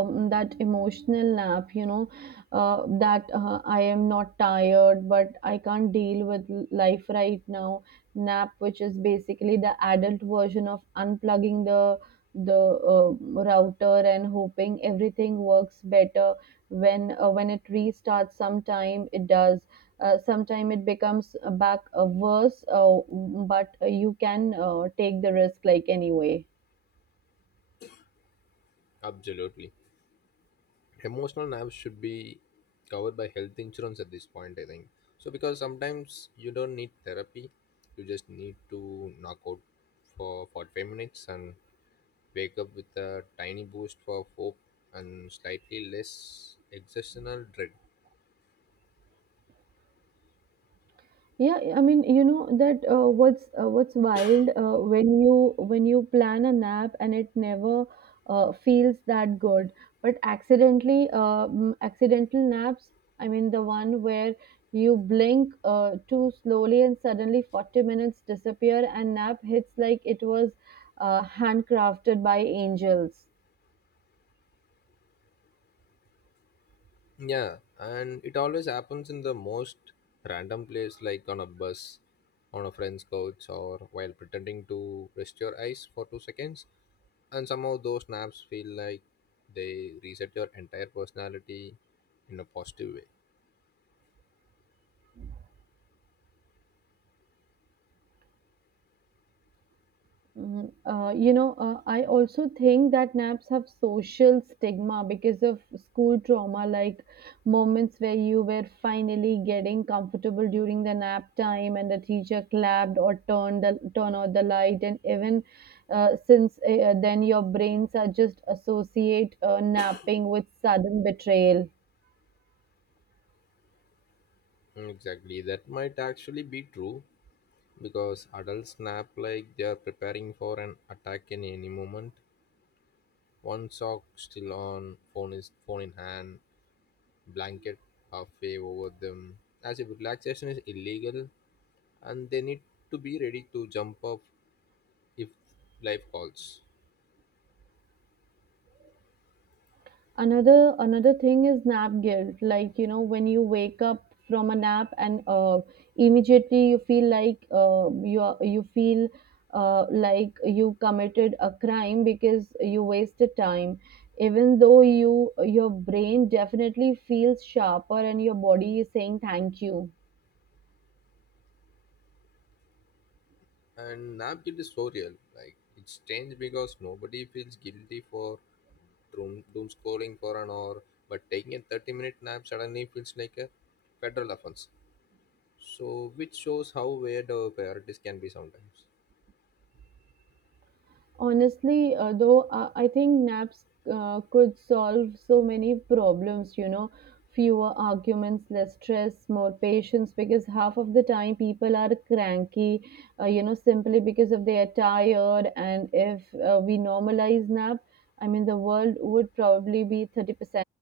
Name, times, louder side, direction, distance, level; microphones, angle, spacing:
voice 1, 0.0-7.8 8.1-12.1 12.3-16.4 16.7-19.6 20.0-26.4 51.4-57.9 58.3-59.7 60.0-62.8 63.2-64.4 64.7-70.5 71.0-73.1 100.4-105.6 106.0-115.4 115.9-121.7 150.2-154.0 154.3-155.6 156.0-159.1 159.5-163.8 164.2-169.9 191.2-193.5 193.9-196.9 197.4-207.8 208.2-210.6, right 8 dB, 55° right, 1.5 m, -23 dB
voice 2, 29.0-29.7 31.0-32.4 32.9-34.9 35.2-37.5 38.0-39.6 40.2-41.6 42.3-44.6 44.9-47.7 54.1-54.5 77.2-79.7 80.2-82.0 82.5-86.6 87.3-89.0 89.5-91.8 92.3-93.0 119.8-120.1 124.8-127.0 127.8-132.1 133.4-136.4 137.3-137.8 138.1-139.4 139.6-141.3 142.0-142.6 142.9-144.2 145.2-145.3 145.8-146.6 173.8-178.4 178.8-180.8 181.1-183.5 184.0-184.7 185.6-188.7, left 8 dB, 55° left, 2.9 m, -36 dB
cardioid pair, 90°, 20 cm